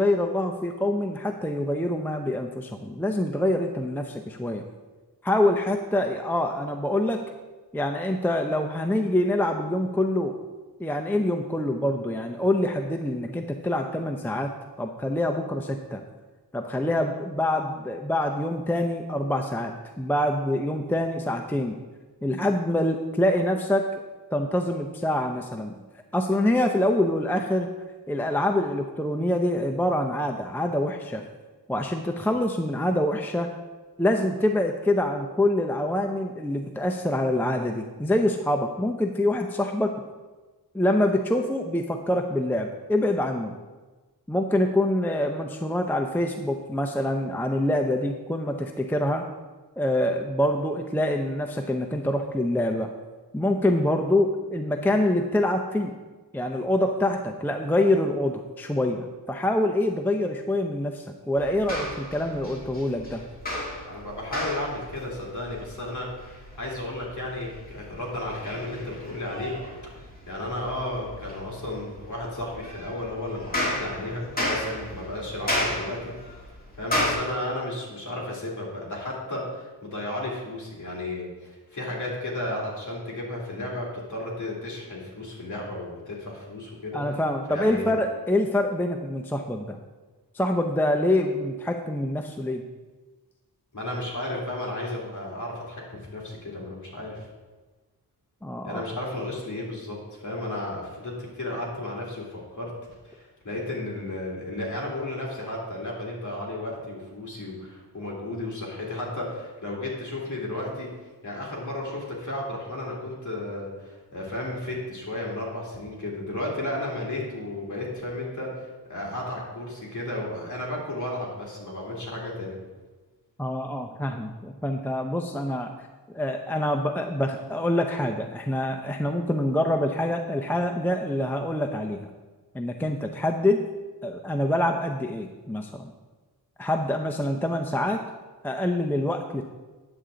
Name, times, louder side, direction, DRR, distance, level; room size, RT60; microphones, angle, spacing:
voice 1, 0.0-4.6 5.2-7.2 7.7-10.4 10.8-14.5 14.8-16.0 16.5-21.8 22.2-23.9 24.3-25.7 26.1-27.7 28.1-31.3 31.7-33.5 34.0-39.9 40.7-43.6 44.3-49.2 49.8-52.9 53.3-55.9 56.3-63.2 86.9-89.8 90.3-92.6 98.4-98.8 123.4-125.7 126.1-132.0 132.5-133.7 134.0-135.9 136.6-138.0 138.4-139.4, left 1 dB, 5° left, 4 dB, 0.5 m, -25 dB
sound 1, 61.4-77.1, left 1 dB, 25° left, 2.7 m, -34 dB
voice 2, 63.8-69.5 70.3-76.1 76.8-87.0 87.5-87.9 93.7-97.3 98.6-102.7 103.0-110.9 111.2-122.5, left 1 dB, 50° left, -3 dB, 2.9 m, -33 dB
9.8 x 8.0 x 3.8 m, 1.3 s
wide cardioid pair, 90°, 39 cm